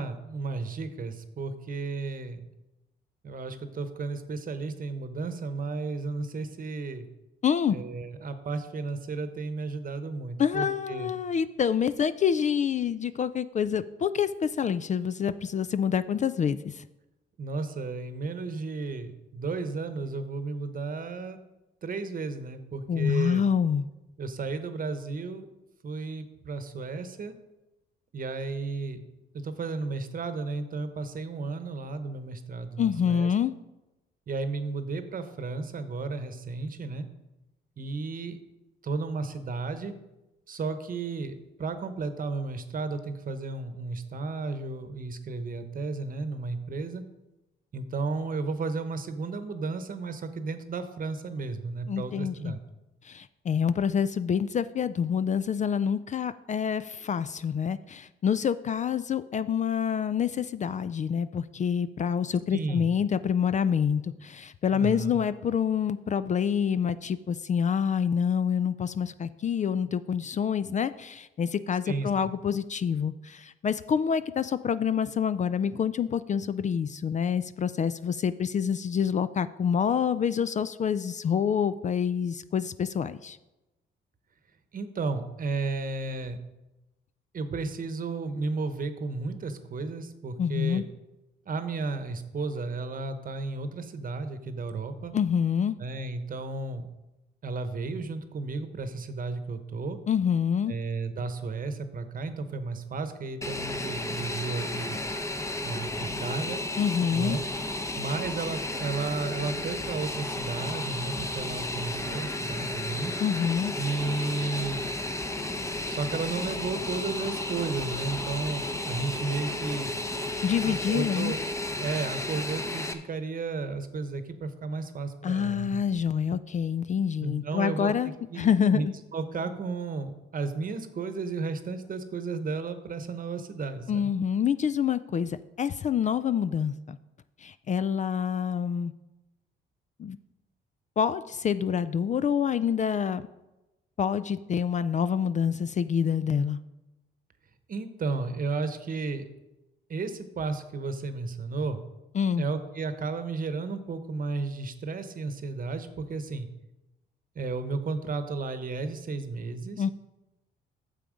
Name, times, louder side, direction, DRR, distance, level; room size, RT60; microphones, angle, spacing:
voice 1, 0.0-2.5 3.2-7.1 7.7-11.1 17.4-21.4 21.8-23.4 24.2-25.5 25.8-27.3 28.1-29.0 29.3-33.3 34.3-37.1 37.8-38.4 38.8-39.9 40.5-47.0 47.7-52.6 62.5-62.9 64.7-65.1 71.9-72.1 84.7-86.4 87.3-90.8 91.5-95.1 95.8-96.9 97.4-100.0 100.7-105.0 105.6-106.6 107.1-107.4 108.0-113.1 113.8-114.8 115.9-120.0 120.4-121.4 121.8-125.7 127.2-128.9 129.1-134.1 147.7-149.3 149.9-151.8 152.4-156.5 157.3-159.8, right 3 dB, 45° right, 10 dB, 1.0 m, -33 dB
voice 2, 7.4-7.8 10.4-16.8 22.9-23.9 32.8-33.5 51.9-52.5 53.0-83.4 90.4-90.8 95.1-95.8 100.1-100.7 106.8-107.4 113.2-113.7 120.4-121.4 125.2-128.1 128.4-128.9 133.9-137.0 137.4-138.9 140.0-140.2 141.0-143.3 144.0-146.6 152.1-152.4 159.8-159.9, left 7 dB, 40° left, 14 dB, 0.4 m, -27 dB
Fixed-wing aircraft airplane, 103.4-122.9, left 2 dB, 15° left, 0.8 m, -33 dB
9.0 x 7.0 x 5.0 m, 0.99 s
cardioid pair, 90°, 20 cm